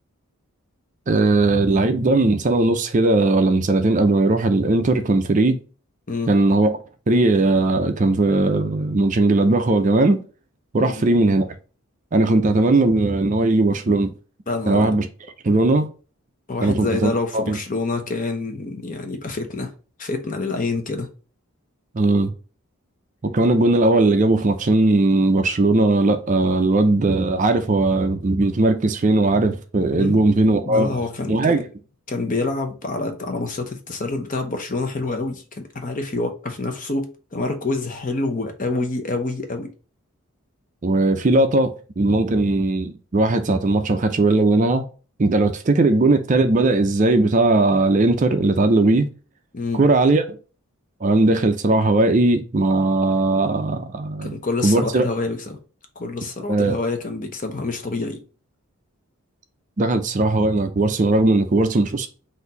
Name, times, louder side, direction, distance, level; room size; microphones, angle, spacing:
voice 1, 1.1-5.6 6.3-6.7 7.1-10.2 10.7-11.5 12.1-14.1 14.7-15.1 15.4-15.9 16.6-17.6 21.9-22.3 23.2-31.0 31.3-31.6 40.8-44.8 45.2-49.1 49.7-50.4 51.0-54.4 54.6-55.0 56.5-56.8 59.8-62.1, right 2 dB, 35° right, 0.4 m, -18 dB
voice 2, 14.5-15.0 16.5-19.7 20.0-21.1 29.9-30.2 30.6-31.7 32.1-39.7 49.5-49.8 54.2-55.6 56.0-58.2, left 3 dB, 35° left, 0.7 m, -27 dB
4.2 x 2.6 x 3.9 m
head